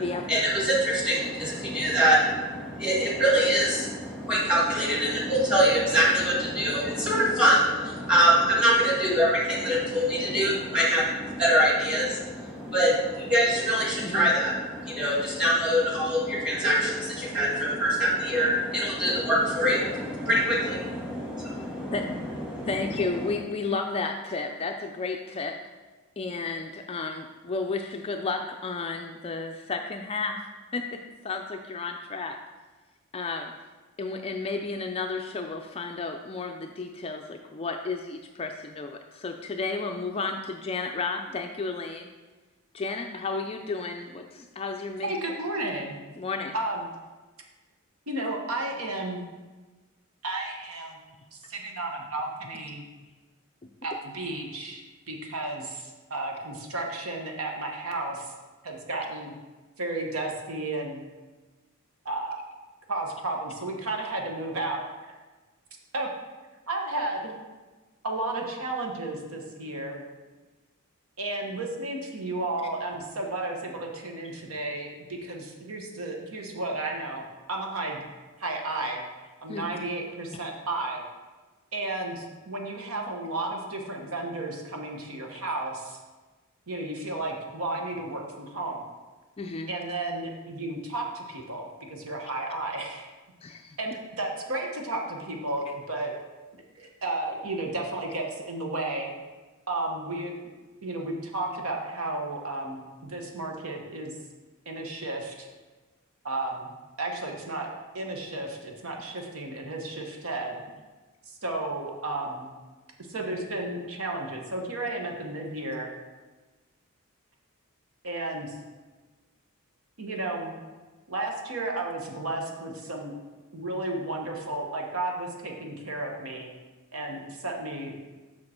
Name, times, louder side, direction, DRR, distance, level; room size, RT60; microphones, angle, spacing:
voice 1, 0.0-23.4, equal, 5° right, -5 dB, 1.9 m, -24 dB
voice 2, 14.0-14.3 21.9-22.2 22.7-25.6 26.2-30.4 30.7-32.4 33.1-33.5 34.0-42.1 42.7-45.1 46.2-46.5 79.5-79.6 89.4-89.7 93.4-93.8, left 3 dB, 25° left, 4 dB, 0.3 m, -32 dB
voice 3, 45.0-46.0 46.5-46.9 48.1-49.2 50.2-51.0 51.3-52.9 53.8-58.3 58.6-59.3 59.8-61.0 62.0-62.4 62.9-65.1 65.9-66.1 66.7-67.3 68.0-70.0 71.2-78.0 78.4-79.0 79.4-81.0 81.7-86.0 86.7-88.8 89.7-93.1 93.8-96.1 96.7-99.1 99.7-100.3 100.8-104.1 104.7-105.5 106.2-106.7 107.0-107.7 107.9-110.5 111.3-112.5 113.1-115.9 118.0-118.6 120.0-120.5 121.1-123.1 123.5-126.5 126.9-127.9, right 2 dB, 75° right, 1 dB, 1.1 m, -33 dB
6.5 x 6.2 x 4.3 m, 1.3 s
head